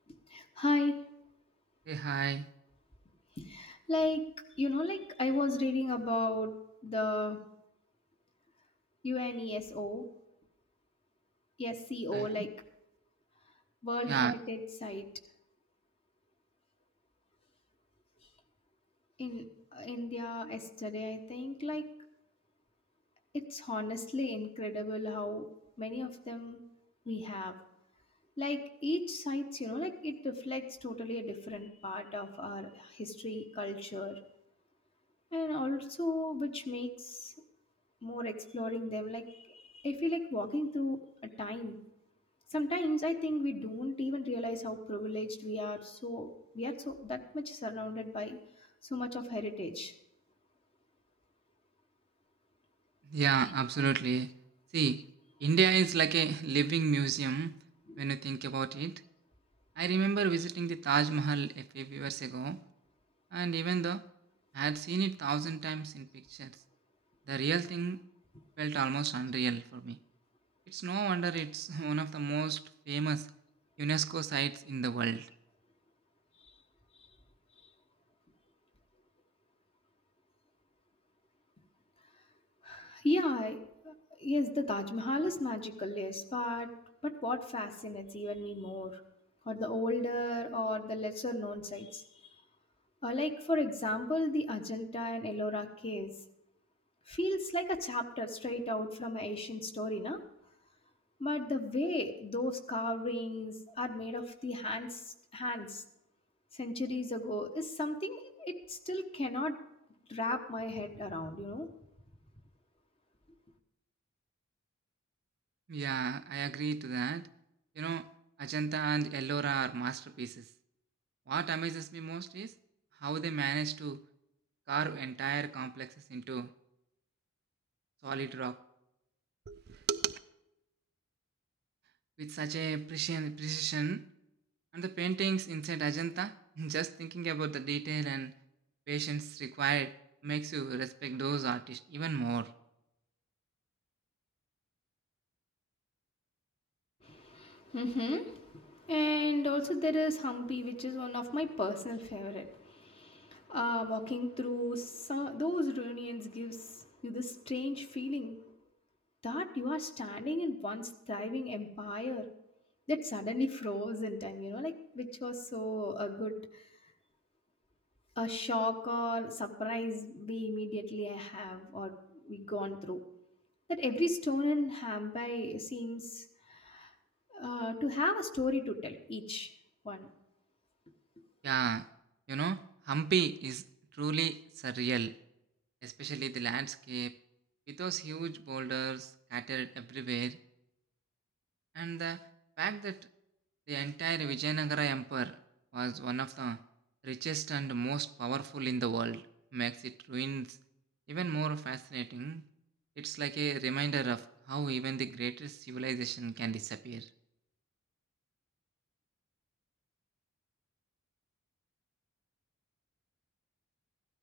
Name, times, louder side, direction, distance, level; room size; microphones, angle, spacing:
voice 1, 0.3-1.0 3.4-4.2 4.6-6.5 6.8-7.4 9.0-10.0 11.6-12.5 13.8-15.1 19.2-19.4 19.7-21.8 23.3-25.4 25.8-26.6 27.1-27.6 28.4-34.2 35.3-37.3 38.0-41.8 42.5-48.4 48.9-49.9 57.9-58.0 82.6-83.6 83.8-86.7 87.0-89.0 89.5-92.0 93.0-96.1 97.1-100.2 101.2-105.0 105.3-105.8 106.5-109.6 110.1-111.7 147.0-158.4 159.2-162.2 162.9-166.6 168.2-171.9 172.2-173.0 173.7-176.9 177.3-179.5 179.8-180.1, left 1 dB, 25° left, 1.1 m, -35 dB
voice 2, 1.9-2.5 12.1-12.5 14.1-14.4 53.1-54.3 54.7-55.0 55.4-57.6 58.0-59.0 59.8-62.6 63.3-64.0 64.5-66.5 67.3-68.0 68.6-70.0 70.7-73.3 73.8-75.3 115.7-117.3 117.8-118.1 118.4-120.4 121.3-122.5 123.0-124.0 124.7-126.5 128.0-128.6 129.5-130.2 132.2-134.0 134.7-138.3 138.9-139.9 140.2-142.5 181.4-181.8 182.3-182.6 182.9-183.6 184.0-185.1 185.8-187.1 187.7-190.4 191.8-192.2 192.6-193.0 193.7-195.4 195.7-196.6 197.0-199.2 199.5-200.6 201.1-202.4 203.0-207.1, right 6 dB, 45° right, 0.3 m, -33 dB
16.0 x 13.0 x 3.6 m
head